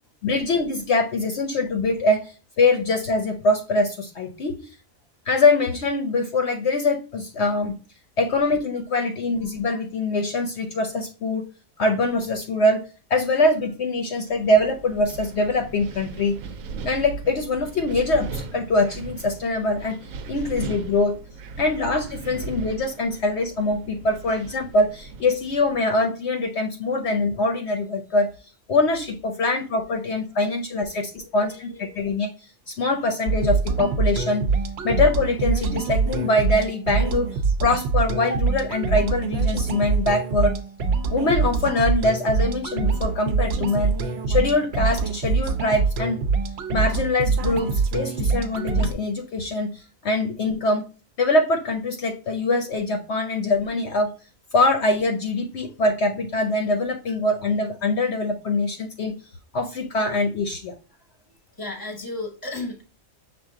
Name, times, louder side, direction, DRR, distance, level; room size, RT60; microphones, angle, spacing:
voice 1, 0.2-2.2 2.6-4.6 5.3-7.8 8.2-11.4 11.8-12.8 13.1-16.4 16.8-20.0 20.3-21.1 21.6-28.3 28.7-32.3 32.7-34.4 34.8-37.3 37.6-40.5 41.1-43.9 44.3-46.2 46.7-49.7 50.0-50.9 51.2-54.1 54.5-59.1 59.5-60.7, left 2 dB, 60° left, 4 dB, 0.9 m, -23 dB
Wind, 14.3-25.8, right 4 dB, 80° right, 1.0 m, -38 dB
voice 2, 30.8-32.1 57.1-57.2 61.3-62.8, left 2 dB, 15° left, 3 dB, 0.9 m, -37 dB
sound 1, 33.3-48.9, right 4 dB, 60° right, 0.8 m, -24 dB
6.1 x 2.5 x 3.5 m, 0.35 s
omnidirectional pair, 1.5 m